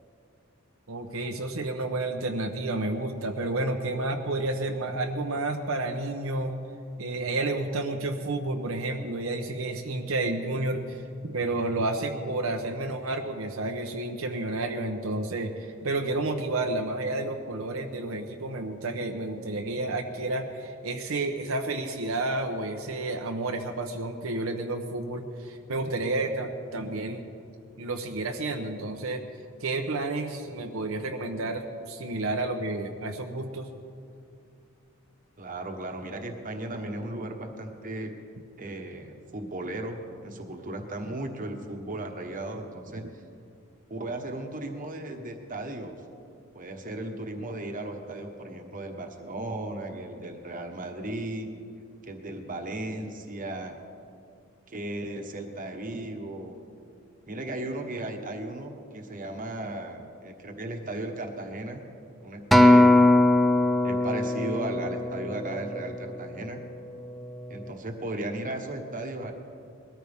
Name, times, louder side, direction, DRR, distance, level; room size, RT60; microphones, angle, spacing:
voice 1, 0.9-6.6 7.0-11.0 11.3-27.2 27.8-29.2 29.6-33.7, right 2 dB, 75° right, 3 dB, 0.9 m, -30 dB
voice 2, 35.4-38.1 38.6-43.0 43.9-45.9 46.5-51.5 52.0-53.8 54.7-56.6 57.3-61.8 62.2-63.2 63.8-66.6 67.5-69.3, right 1 dB, 40° right, 4 dB, 1.3 m, -36 dB
Acoustic guitar, 62.5-66.9 67.6-67.7, left 1 dB, ahead, 0.6 m, -21 dB
20.5 x 13.5 x 3.6 m, 2.4 s
head